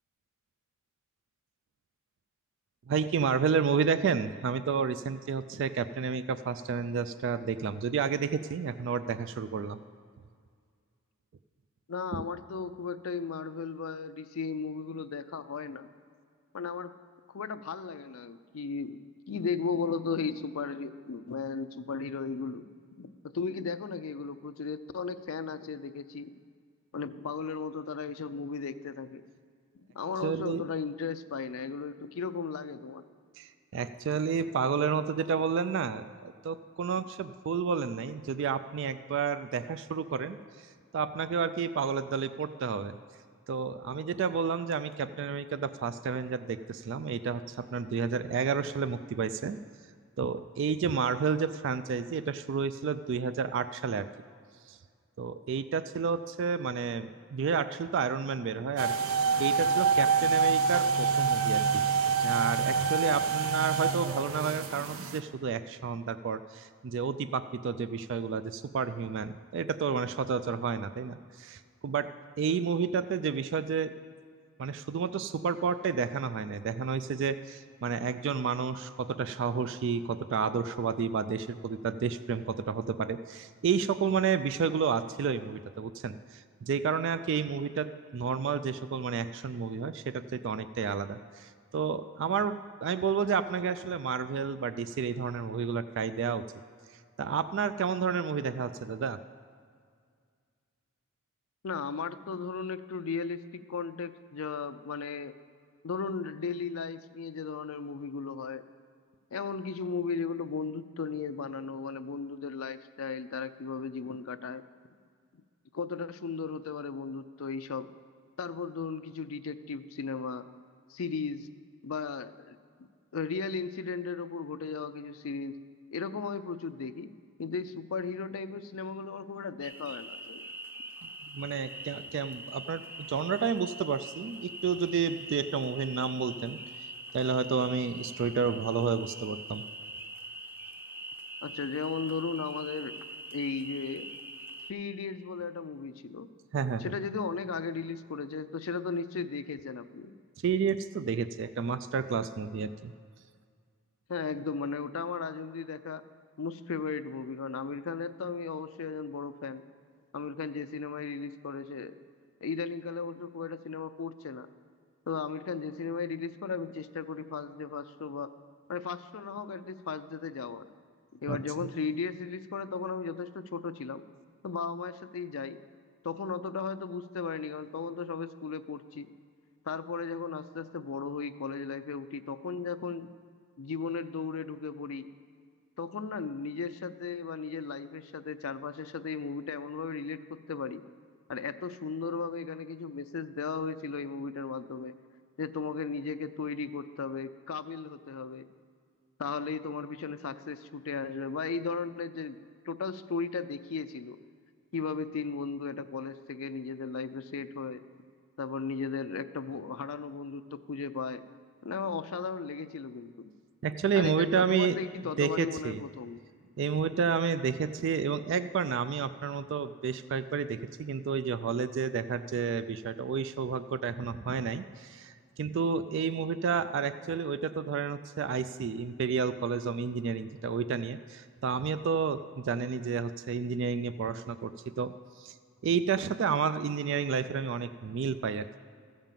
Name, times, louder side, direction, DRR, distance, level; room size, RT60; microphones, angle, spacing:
voice 1, 2.9-9.8 12.1-12.2 30.2-30.6 33.4-40.4 40.9-43.0 43.5-49.6 50.2-54.1 54.7-54.8 55.2-59.0 59.4-61.8 62.2-72.1 72.4-73.9 74.6-96.4 97.2-99.2 131.0-136.6 137.1-139.6 146.5-146.9 150.4-152.9 171.3-171.4 213.6-214.8 215.2-215.8 216.6-234.9 235.2-235.3 235.6-238.6, right 6 dB, 60° right, 13 dB, 0.3 m, -30 dB
voice 2, 11.9-15.9 16.5-16.9 17.3-19.0 19.3-22.7 23.0-26.3 26.9-29.2 29.7-33.0 101.6-105.4 105.8-108.7 109.3-114.6 115.7-117.9 118.4-120.5 120.9-121.5 121.8-122.6 123.1-125.5 125.9-127.1 127.4-130.5 141.4-143.0 143.3-144.1 144.7-146.3 146.8-150.1 154.1-156.0 156.4-159.6 160.1-161.9 162.4-164.5 165.1-168.3 168.7-170.7 171.2-174.0 174.4-175.6 176.0-179.1 179.7-183.1 183.6-185.1 185.8-190.8 191.3-195.0 195.4-198.5 199.2-202.4 202.6-204.2 204.7-207.8 208.4-211.2 211.6-213.3 213.9-216.2, left 5 dB, 90° left, 12 dB, 0.5 m, -36 dB
sound 1, 58.8-65.2, right 5 dB, 90° right, 0.7 m, -27 dB
sound 2, 129.6-144.7, right 1 dB, 10° right, 0.6 m, -43 dB
14.5 x 5.3 x 7.4 m, 2.1 s
head